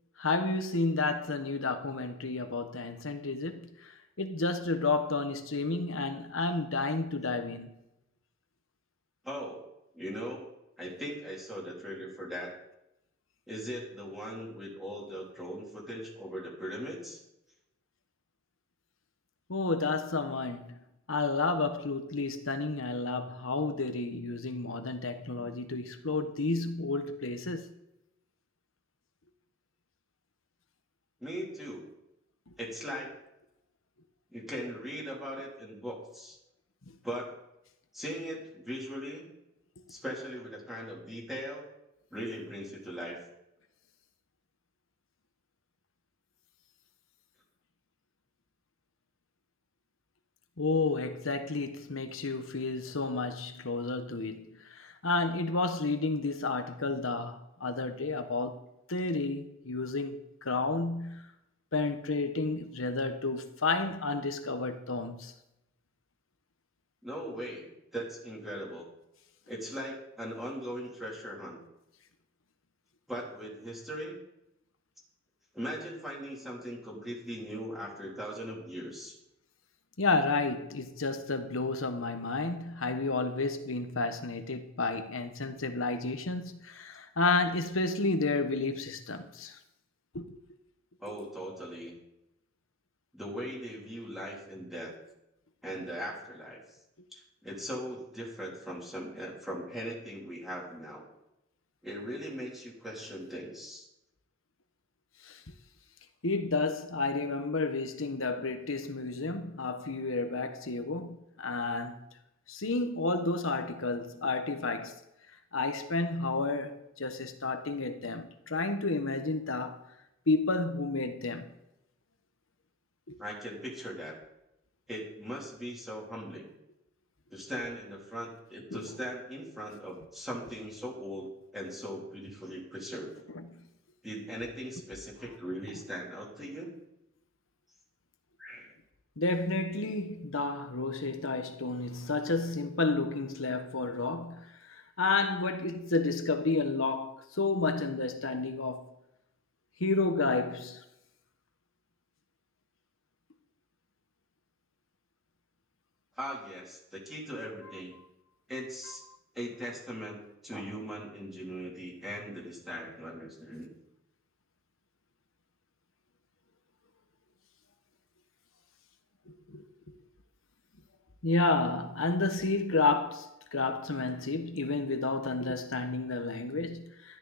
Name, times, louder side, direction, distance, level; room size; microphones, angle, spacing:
voice 1, 0.2-7.7 19.5-20.8 21.1-27.6 50.6-58.6 58.9-61.3 61.7-65.3 80.0-89.6 90.1-90.4 105.2-105.4 106.2-111.9 112.5-115.0 115.5-119.8 120.3-121.5 123.1-123.2 128.7-128.9 139.2-148.9 149.8-150.8 169.3-170.0 171.2-177.2, left 3 dB, 90° left, 1.3 m, -31 dB
voice 2, 9.2-9.7 9.9-10.4 10.8-12.6 13.5-17.2 25.3-25.4 31.2-31.9 32.6-33.1 34.3-36.4 37.0-37.4 37.9-39.2 39.9-41.7 42.1-43.2 67.0-68.8 69.5-71.6 73.1-74.2 75.5-79.2 91.0-92.0 93.1-94.9 95.6-96.6 97.1-101.0 101.8-103.9 123.2-124.1 124.9-126.5 127.3-133.2 134.0-136.7 138.4-138.7 156.2-158.0 158.5-159.1 159.3-160.2 160.4-163.7, equal, ahead, 3.3 m, -40 dB
13.0 x 12.0 x 4.2 m
head